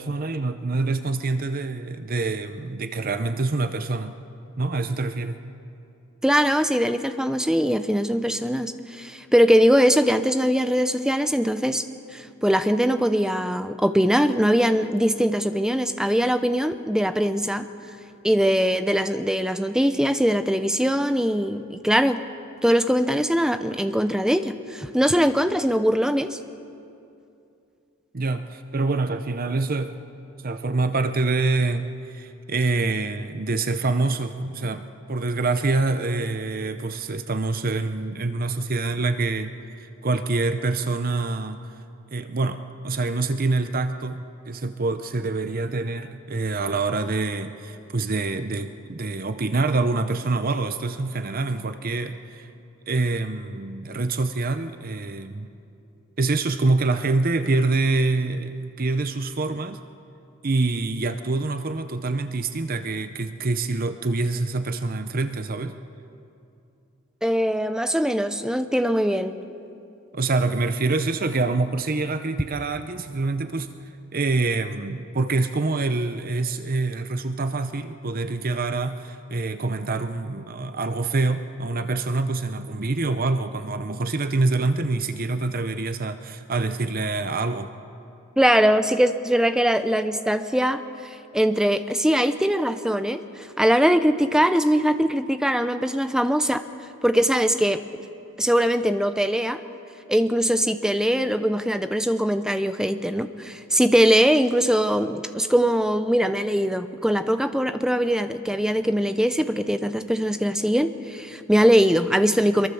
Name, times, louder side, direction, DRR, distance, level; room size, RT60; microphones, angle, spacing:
voice 1, 0.0-4.2 4.6-5.4 28.1-30.0 30.4-41.6 42.1-52.5 52.9-55.5 56.2-59.8 60.4-65.8 70.1-73.7 74.1-87.7, right 3 dB, 40° right, 9 dB, 0.7 m, -26 dB
voice 2, 6.2-11.8 12.1-17.7 18.2-22.2 22.6-26.4 67.2-69.3 88.4-96.6 97.0-97.8 98.4-99.6 100.1-112.7, equal, 5° right, 9 dB, 0.7 m, -21 dB
23.5 x 23.0 x 7.1 m, 2.6 s
head